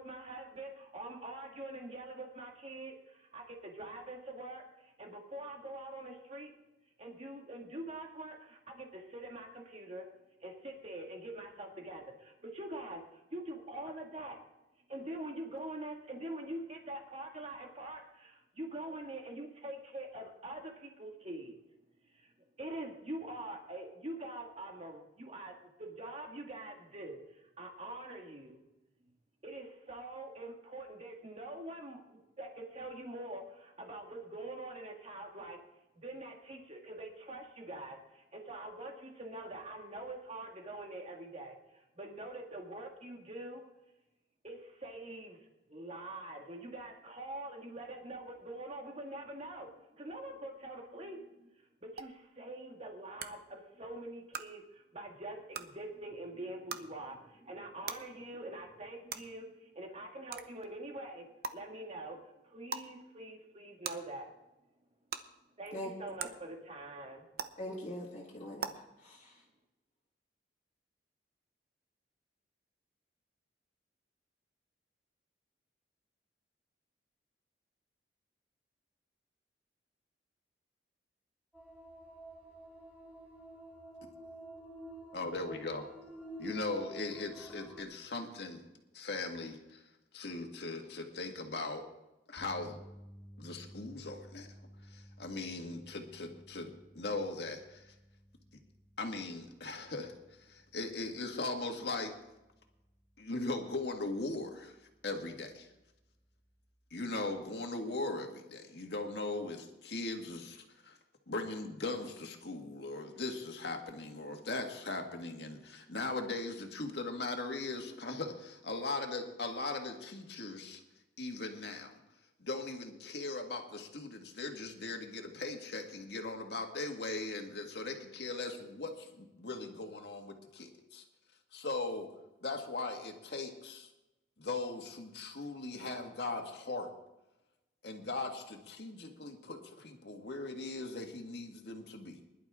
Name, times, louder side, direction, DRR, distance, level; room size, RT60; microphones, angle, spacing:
voice 1, 0.0-6.5 7.0-10.1 10.4-13.0 13.3-14.4 14.9-21.6 22.1-22.3 22.6-28.6 29.4-35.6 36.0-41.6 42.0-43.6 44.4-45.4 45.7-51.5 51.8-61.3 61.5-64.3 65.6-67.3, right 1 dB, 35° right, 2 dB, 2.0 m, -45 dB
sound 1, 52.0-52.1 53.2-53.3 54.3-54.4 55.5-55.6 56.7-56.8 57.9-58.0 59.1-59.2 60.3-60.4 61.4-61.5 62.7-62.8 63.8-63.9 65.1-65.2 66.2-66.3 67.4-67.5 68.6-68.7, right 6 dB, 55° right, 0.8 m, -37 dB
voice 2, 67.6-69.4, left 1 dB, 40° left, -4 dB, 2.1 m, -43 dB
sound 2, 81.5-87.8, right 1 dB, 5° right, 4.7 m, -49 dB
voice 3, 85.1-85.9 86.4-88.6 88.9-91.8 92.3-92.8 93.4-94.5 94.8-98.0 99.0-102.1 103.2-104.8 105.0-105.7 106.9-111.0 111.3-120.8 121.2-121.9 122.4-131.0 131.5-132.1 132.4-133.9 134.4-136.9 137.8-142.2, left 3 dB, 65° left, 3 dB, 1.8 m, -39 dB
sound 3, 92.4-104.6 105.0-105.2 107.4-107.5, equal, 20° left, 2.8 m, -57 dB
21.0 x 11.5 x 3.7 m, 0.96 s
head